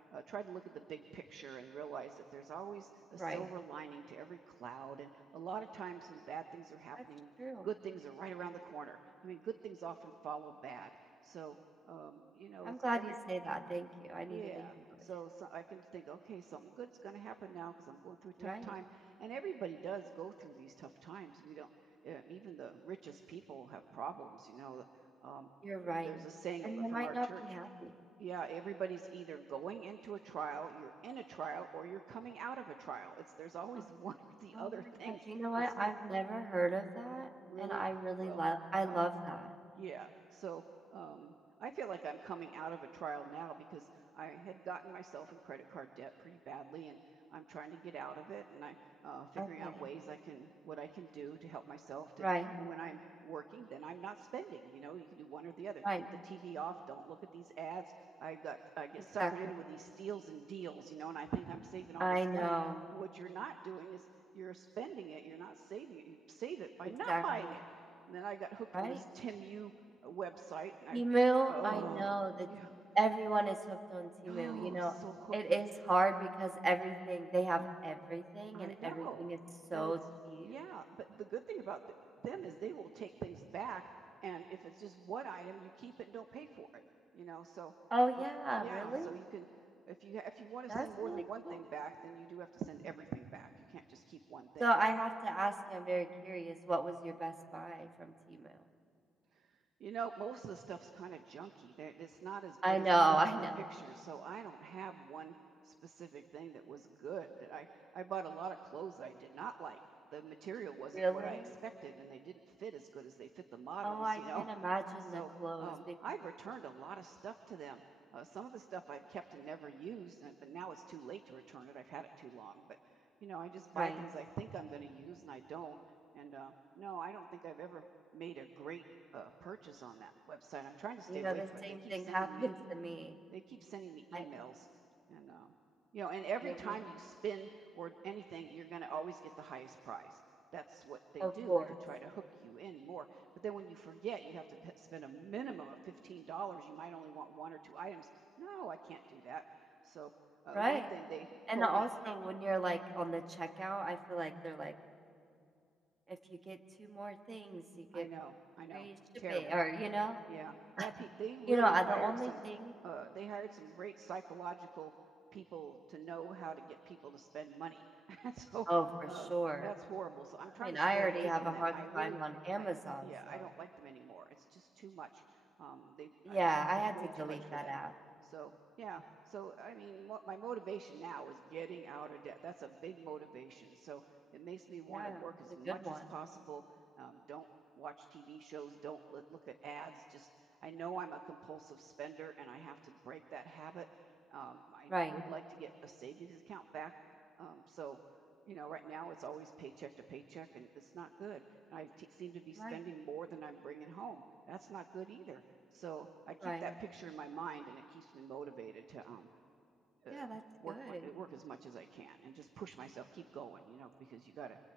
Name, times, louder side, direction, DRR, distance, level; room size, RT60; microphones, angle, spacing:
voice 1, 0.1-7.3 7.6-11.6 11.9-13.1 14.3-21.7 22.0-24.8 25.2-25.5 25.8-27.6 28.2-35.9 37.5-37.9 38.2-38.4 38.8-39.0 39.8-40.6 40.9-41.3 41.6-52.3 52.6-55.8 56.2-62.6 62.9-64.1 64.3-69.7 70.0-71.0 71.5-72.1 72.5-72.7 74.2-75.6 78.5-79.3 79.7-79.9 80.4-81.8 82.2-83.8 84.2-86.7 87.1-87.7 88.2-88.3 88.6-89.5 89.9-94.7 99.3-105.3 105.6-109.8 110.1-114.5 115.1-115.3 115.6-117.8 118.1-125.8 126.1-127.8 128.1-128.8 129.1-132.5 133.3-134.7 135.1-135.5 135.9-137.5 137.7-140.2 140.5-141.6 141.9-148.1 148.4-150.1 150.4-151.3 151.5-151.9 157.9-158.9 159.2-159.5 160.3-162.4 162.8-164.9 165.3-168.7 169.1-169.3 169.6-172.2 172.6-172.7 173.0-176.4 176.7-177.8 178.2-178.5 178.8-184.0 184.3-186.6 187.0-187.5 187.8-196.9 197.4-198.0 198.5-201.4 201.7-205.4 205.7-209.3 210.0-210.3 210.6-214.6, right 7 dB, 70° right, 8 dB, 1.2 m, -46 dB
voice 2, 12.6-14.6 18.4-18.7 25.6-26.1 26.6-27.9 34.5-34.7 35.1-37.3 37.6-39.5 49.4-49.7 52.2-52.5 55.8-56.0 59.2-59.3 62.0-62.8 67.1-67.2 68.7-69.0 70.9-72.5 72.9-75.0 75.3-79.4 79.7-80.0 80.3-80.5 87.9-89.2 90.7-91.6 94.6-98.5 102.6-103.6 110.9-111.4 113.8-114.2 114.5-115.7 123.7-124.0 131.1-133.2 134.1-134.3 136.4-136.5 141.2-141.7 150.5-150.9 151.5-154.7 156.1-158.1 158.7-159.0 159.3-160.2 160.8-160.9 161.5-162.7 168.7-168.9 169.3-169.7 170.6-173.5 176.2-177.9 184.9-185.2 185.7-186.0 194.9-195.2 202.6-202.8 206.4-206.7 210.1-210.4 210.7-211.0, right 2 dB, 30° right, 6 dB, 1.8 m, -35 dB
25.5 x 25.0 x 9.0 m, 2.4 s
cardioid pair, 90°, 0 cm